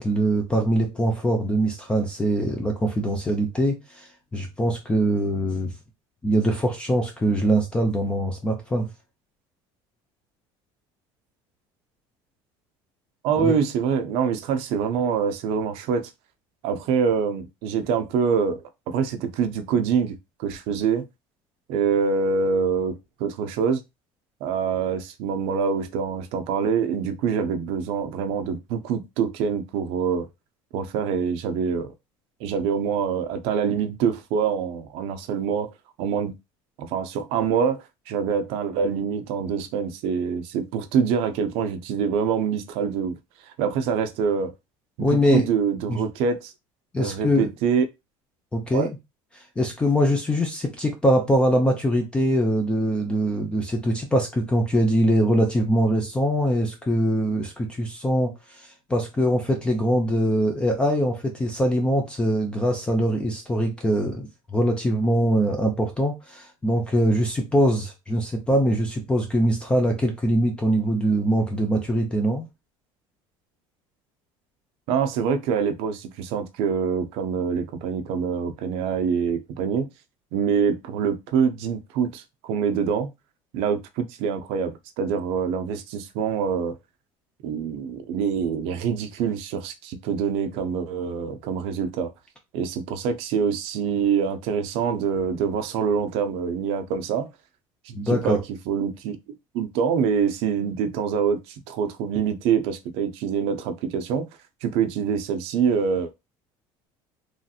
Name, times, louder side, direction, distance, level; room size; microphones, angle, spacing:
voice 1, 0.0-5.7 6.2-8.9 13.4-13.5 45.0-45.4 45.9-46.0 46.9-47.5 48.5-48.9 49.6-72.5 97.9-98.4, equal, 10° left, 0.5 m, -23 dB
voice 2, 13.2-16.1 16.6-21.0 21.7-23.8 24.4-30.3 30.7-31.9 32.4-35.7 36.0-36.4 36.8-43.2 43.4-44.5 45.0-46.5 47.0-47.8 48.7-48.9 74.9-79.9 80.3-83.1 83.5-86.8 87.4-92.1 92.5-97.3 97.8-98.4 98.7-99.2 99.5-104.3 104.6-106.1, right 6 dB, 60° right, 0.5 m, -25 dB
3.1 x 2.7 x 2.3 m
cardioid pair, 170°, 11 cm